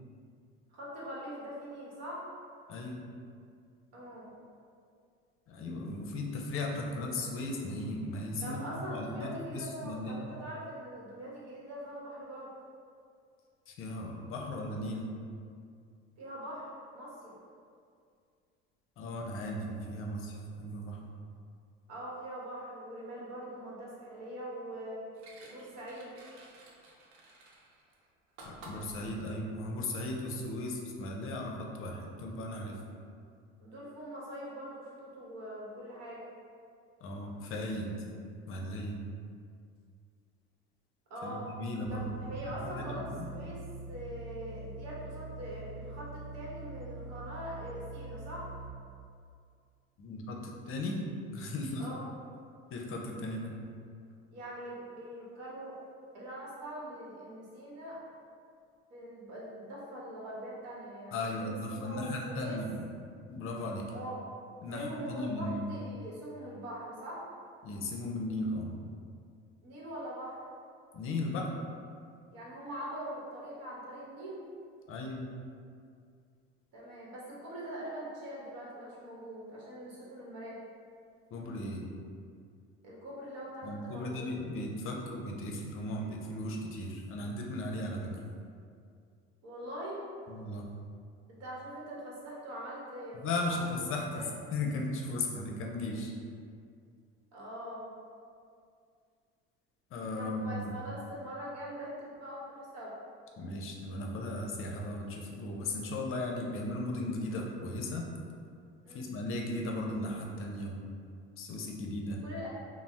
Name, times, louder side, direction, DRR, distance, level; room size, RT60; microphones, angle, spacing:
voice 1, 0.7-2.3 3.9-4.3 8.4-12.5 16.2-17.3 21.9-25.0 25.4-26.1 33.6-36.2 41.1-41.5 41.9-48.5 51.8-52.0 54.3-55.8 56.1-58.0 58.9-62.6 63.9-64.2 64.7-67.2 69.6-70.4 72.3-74.4 76.7-80.6 82.8-84.3 89.4-90.0 91.3-93.6 94.1-94.3 97.3-97.9 100.1-102.9 108.8-109.1 112.2-112.5, right 1 dB, 55° right, -5 dB, 1.0 m, -42 dB
voice 2, 2.7-3.0 5.5-10.2 13.7-15.1 19.0-21.0 28.4-32.8 37.0-38.1 38.5-39.1 41.2-43.3 50.0-51.1 51.3-51.9 52.7-53.5 61.1-62.8 63.3-63.9 64.6-65.7 67.6-68.7 70.9-71.6 74.9-75.2 81.3-81.8 83.6-88.1 90.3-90.7 93.1-96.1 99.9-100.7 103.4-108.1 108.9-110.8 111.4-112.2, left 1 dB, 45° left, 0 dB, 0.6 m, -36 dB
sound 1, 25.1-29.3 30.7-30.8, right 2 dB, 75° right, 0.6 m, -53 dB
sound 2, 41.9-48.7, right 2 dB, 10° right, 0.6 m, -44 dB
2.6 x 2.0 x 3.2 m, 2.3 s
supercardioid pair, 85°, 30 cm